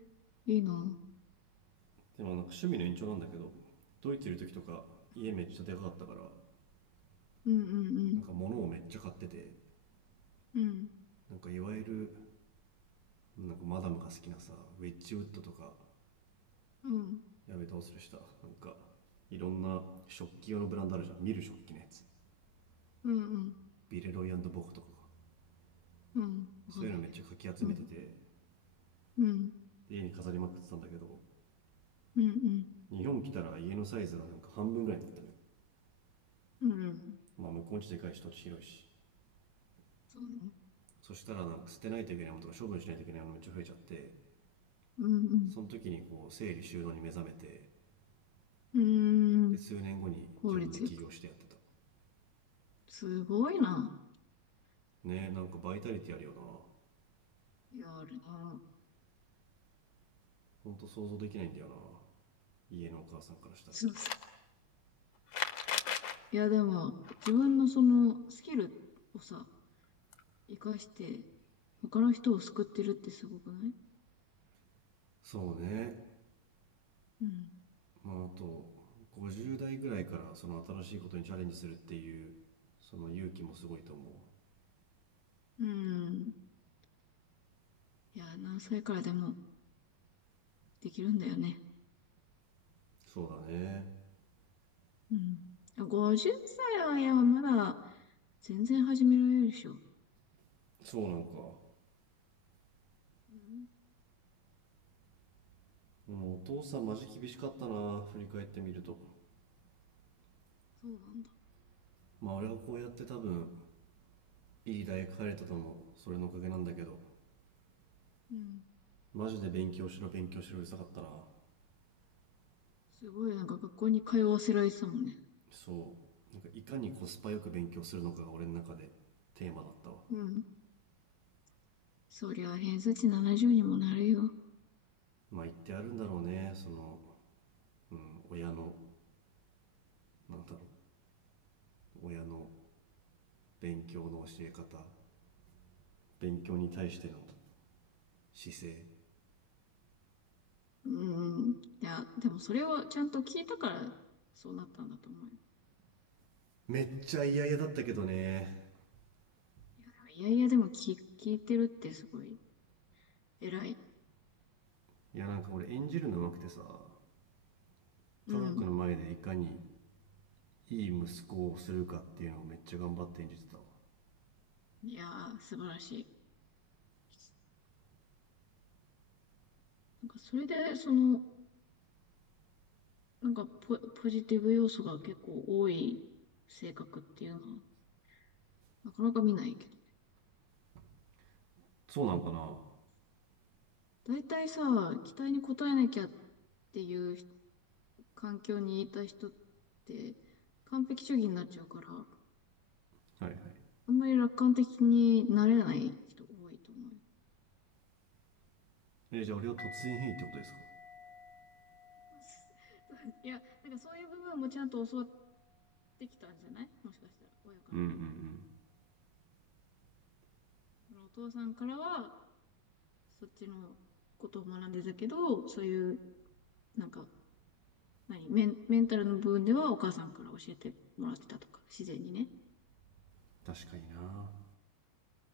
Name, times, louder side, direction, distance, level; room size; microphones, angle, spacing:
voice 1, 0.5-1.0 7.4-8.2 10.5-10.9 16.8-17.2 23.0-23.5 26.1-27.0 27.6-27.9 29.2-29.5 32.1-32.7 36.6-37.2 40.1-40.5 45.0-45.5 48.7-49.6 50.4-50.9 52.9-53.9 57.7-58.6 63.7-64.1 66.3-66.9 67.2-68.7 69.1-69.4 70.5-71.2 71.9-73.7 77.2-77.5 85.6-86.3 88.1-89.3 90.8-91.6 95.1-95.4 95.8-97.7 98.4-99.8 103.3-103.7 110.8-111.2 118.3-118.6 123.0-125.1 130.1-130.4 132.1-134.3 150.8-151.6 151.8-153.9 154.4-155.3 159.9-162.4 163.4-163.7 168.3-168.6 174.8-176.0 180.0-181.2 183.2-186.0 186.5-187.6 189.0-189.5 194.1-196.1 196.7-197.2 198.2-199.3 199.9-200.1 200.7-202.0 203.9-207.0 212.3-212.4 212.6-215.1 216.0-216.9 217.4-217.6 220.9-222.1 223.4-223.7 224.2-226.0 226.7-227.1 228.1-230.5 231.0-231.4 231.7-232.3, left 8 dB, 50° left, 1.0 m, -33 dB
voice 2, 2.2-3.7 4.0-6.4 8.1-9.6 11.3-12.2 13.4-15.8 17.5-18.8 19.3-22.1 23.9-25.1 26.7-28.1 29.9-31.2 32.9-35.3 37.4-38.8 41.0-44.1 45.6-47.7 49.7-51.3 55.0-56.7 60.6-62.0 62.7-63.8 75.2-76.0 78.0-82.4 82.8-84.2 93.1-93.9 100.8-101.6 106.1-109.1 112.2-113.5 114.7-117.0 119.1-121.3 125.5-126.0 126.3-128.9 129.4-130.0 135.3-137.2 137.9-138.8 140.3-140.7 141.9-142.5 143.6-144.9 146.2-147.3 148.3-148.9 156.7-158.6 165.1-167.0 168.3-169.6 170.7-173.7 191.9-192.7 203.2-203.5 209.1-210.6 217.7-218.4 233.4-234.3, right 7 dB, 75° right, 3.0 m, -40 dB
sound 1, 63.9-64.3 65.3-66.2 67.0-67.3 69.8-69.9 70.1-70.2 71.3-71.4, left 8 dB, 90° left, 2.7 m, -36 dB
sound 2, 209.6-214.5 215.2-215.4, left 3 dB, 25° left, 1.5 m, -52 dB
30.0 x 23.5 x 8.6 m
omnidirectional pair, 3.3 m